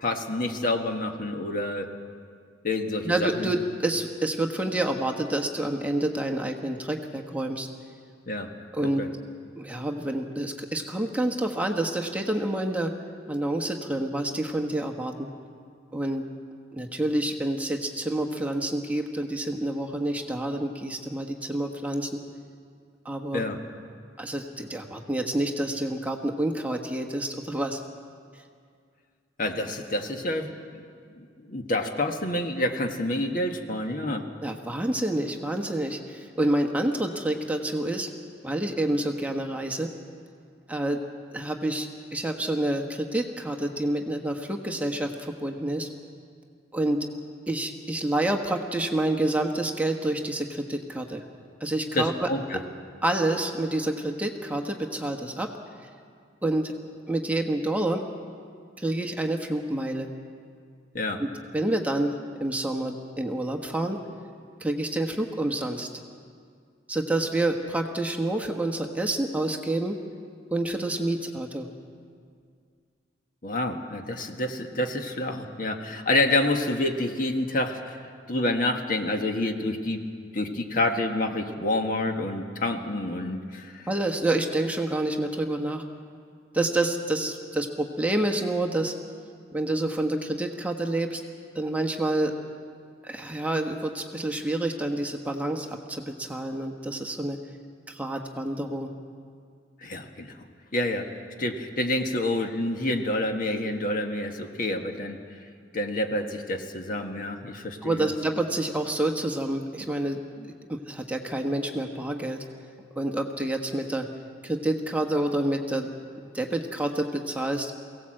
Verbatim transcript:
Passt nicht sauber machen oder irgend solche Na, du du Sachen. es es wird von dir erwartet, dass du am Ende deinen eigenen Dreck wegräumst. Ja, Und okay. ja, wenn es es kommt ganz drauf an, dass da steht dann immer in der Annonce drin, was die von dir erwarten. Und natürlich, wenn's jetzt Zimmerpflanzen gibt und die sind 'ne Woche nicht da, dann gießt du mal die Zimmerpflanzen. Aber Ja. also, die die erwarten jetzt nicht, dass du im Garten Unkraut jätest oder was. Ja, das das ist ja da sparst 'ne Menge da kannst 'ne Menge Geld sparen, ja. Ja, wahnsinnig, wahnsinnig. Und mein anderer Trick dazu ist, weil ich eben so gerne reise, äh, habe ich ich habe so 'ne Kreditkarte, die mit 'ner Fluggesellschaft verbunden ist. Und ich ich leiere praktisch mein gesamtes Geld durch diese Kreditkarte. Also, ich Das kaufe ist gut, a ja. alles mit dieser Kreditkarte, bezahle das ab und mit jedem Dollar kriege ich eine Flugmeile. Und Ja. wenn wir dann im Sommer in Urlaub fahren, kriege ich den Flug umsonst, sodass wir praktisch nur für unser Essen ausgeben und für das Mietauto. Wow, ja, das das das ist schlau, ja. Ah, da da musst du wirklich jeden Tag drüber nachdenken. Also, hier durch die durch die Karte mache ich Walmart und tanken und Alles. Ja, ich denke schon gar nicht mehr drüber nach. Das das das das Problem ist nur, dass, wenn du so von der Kreditkarte lebst, dann manchmal, ja, wird's bisschen schwierig, dann diese Balance abzubezahlen und das ist so 'ne Gratwanderung. Ja, genau. Ja, ja, stimmt. Dann denkst du: „Oh, hm, hier 'n Dollar mehr, hier 'n Dollar mehr ist okay“, aber dann dann läppert sich das zusammen, ja. Ich Aber verstehe das das. läppert sich auch so zusammen. Ich meine, es hat ja kein Mensch mehr Bargeld. Und ob du jetzt mit der Kreditkarte oder mit der Debitkarte bezahlst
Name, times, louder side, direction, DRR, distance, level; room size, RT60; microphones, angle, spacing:
voice 1, 0.0-1.9 2.6-3.5 8.3-8.5 8.8-9.1 23.3-23.6 29.4-30.5 31.1-34.3 51.9-52.6 60.9-61.2 73.4-78.0 78.3-80.0 80.3-83.9 99.8-100.3 100.7-101.1 101.4-105.2 105.7-108.1, left 1 dB, 50° left, 4 dB, 1.5 m, -28 dB
voice 2, 3.0-7.7 8.7-9.0 9.6-12.9 13.3-15.3 15.9-16.2 16.7-22.2 23.0-23.4 24.2-27.8 34.4-38.1 38.4-39.9 40.7-41.0 41.3-45.9 46.7-47.1 47.5-51.2 51.6-52.3 53.0-55.5 56.4-56.7 57.1-58.0 58.8-60.1 61.2-62.1 62.4-64.0 64.6-65.9 66.9-70.0 70.5-71.7 83.9-85.8 86.5-88.9 89.5-91.2 91.5-92.3 93.0-97.4 97.9-98.9 107.8-112.4 113.0-114.1 114.4-115.9 116.3-117.7, right 1 dB, 10° right, 2 dB, 1.2 m, -28 dB
23.5 x 17.5 x 7.7 m, 2.2 s
head